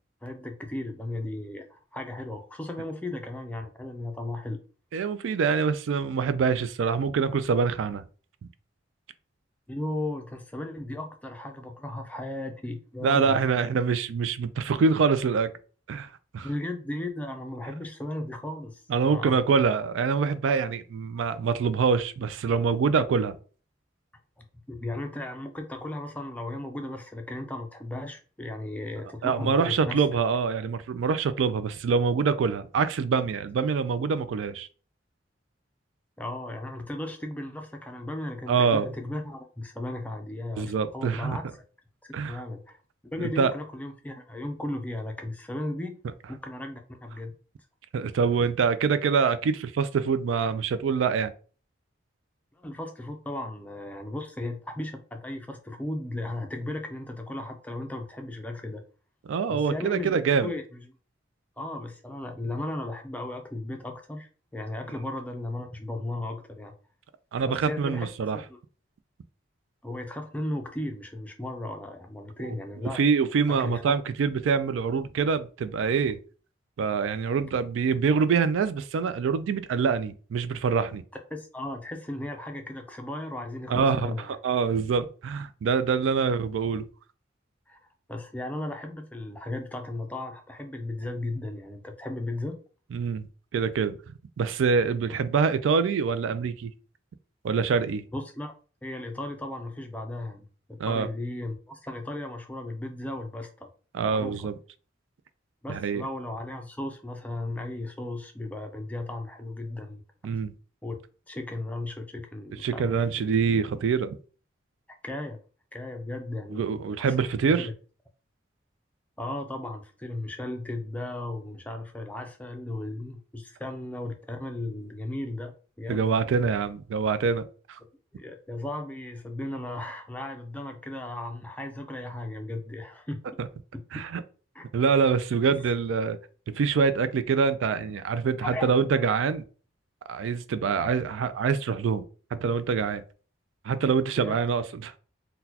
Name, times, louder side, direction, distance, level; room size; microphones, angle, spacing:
voice 1, 0.2-4.6 9.7-13.4 16.4-19.6 24.4-30.0 36.2-41.4 42.3-42.8 43.1-46.0 46.3-47.3 52.5-58.8 59.5-60.1 60.4-60.9 61.6-66.7 67.4-68.1 68.5-68.6 69.8-73.0 73.5-73.9 81.3-84.4 87.7-87.8 88.1-92.6 98.1-98.5 98.8-103.7 104.0-104.5 105.6-110.0 110.8-112.9 115.0-115.4 115.7-117.7 119.2-126.6 128.1-133.2 133.7-133.8 134.5-134.6 135.5-135.6 138.4-138.7 144.2-144.4, left 1 dB, 10° left, 0.4 m, -36 dB
voice 2, 4.9-8.0 13.0-15.5 15.9-16.1 16.3-16.5 18.9-23.3 29.2-34.7 38.5-38.9 40.6-41.4 42.1-42.4 43.2-43.5 47.9-51.3 59.3-60.5 67.3-68.4 72.9-76.2 76.8-81.0 83.7-84.1 84.4-86.9 92.9-93.3 93.5-94.0 94.4-96.7 97.4-98.0 100.8-101.1 103.9-104.5 105.7-106.1 110.2-110.5 112.6-114.1 116.5-117.7 125.9-127.8 133.4-133.5 133.9-134.2 134.7-136.2 136.5-139.4 140.1-142.0 142.3-143.0 143.6-144.9, right 5 dB, 90° right, 0.3 m, -25 dB
3.9 x 2.2 x 2.8 m
head